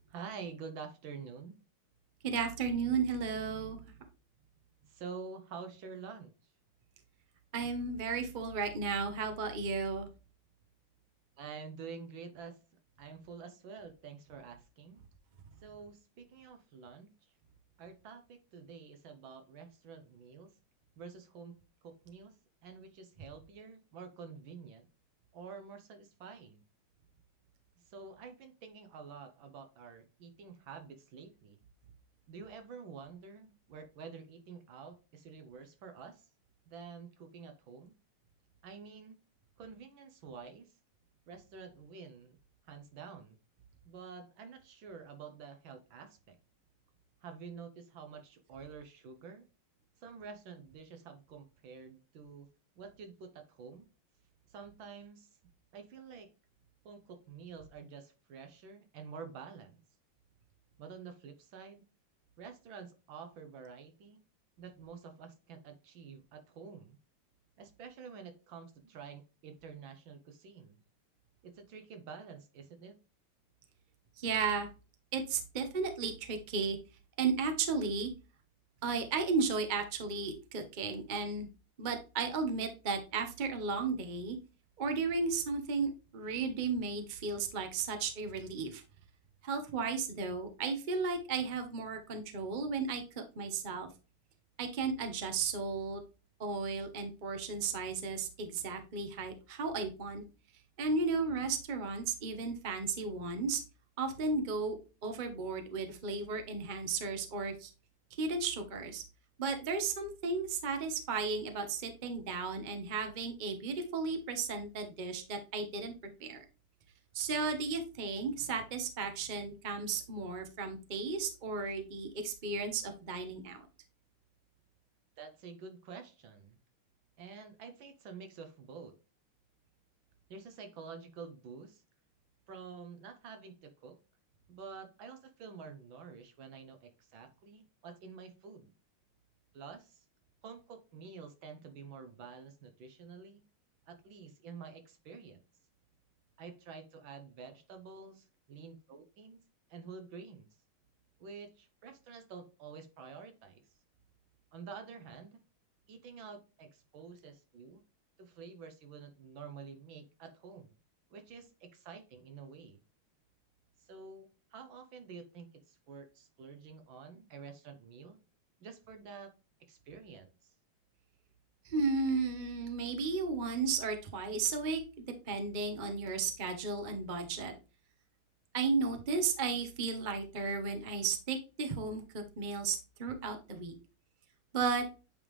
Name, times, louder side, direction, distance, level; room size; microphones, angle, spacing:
voice 1, 0.1-1.6 4.9-6.3 11.4-12.6 13.0-15.0 15.6-17.3 17.8-20.5 21.0-22.3 22.6-24.9 25.3-26.6 27.9-31.6 32.3-36.2 36.7-37.9 38.6-39.2 39.6-40.7 41.3-42.4 42.7-43.4 43.8-46.4 47.2-49.4 50.0-52.5 52.8-53.9 54.5-55.3 55.7-56.3 56.8-59.8 60.8-61.8 62.4-64.2 64.6-67.0 67.6-70.8 71.4-73.0 125.2-126.6 127.2-129.0 130.3-131.8 132.5-134.0 134.5-138.7 139.5-140.0 140.4-143.4 143.9-145.4 146.4-149.4 149.7-150.5 151.2-153.6 154.5-155.4 155.9-157.8 158.2-160.7 161.1-162.8 163.8-168.2 168.6-169.3 169.7-170.3, right 5 dB, 70° right, 1.6 m, -49 dB
voice 2, 2.2-3.8 7.5-10.1 74.2-74.7 75.1-76.8 77.2-78.1 78.8-81.5 81.8-84.4 84.8-88.8 89.4-93.9 94.6-96.0 96.4-100.2 100.8-103.6 104.0-104.8 105.0-107.7 108.2-109.0 109.4-115.9 116.2-116.4 117.1-123.6 171.6-174.8 175.3-177.5 178.5-183.7 184.5-184.8, right 4 dB, 50° right, 0.5 m, -34 dB
8.7 x 3.5 x 3.1 m
omnidirectional pair, 2.3 m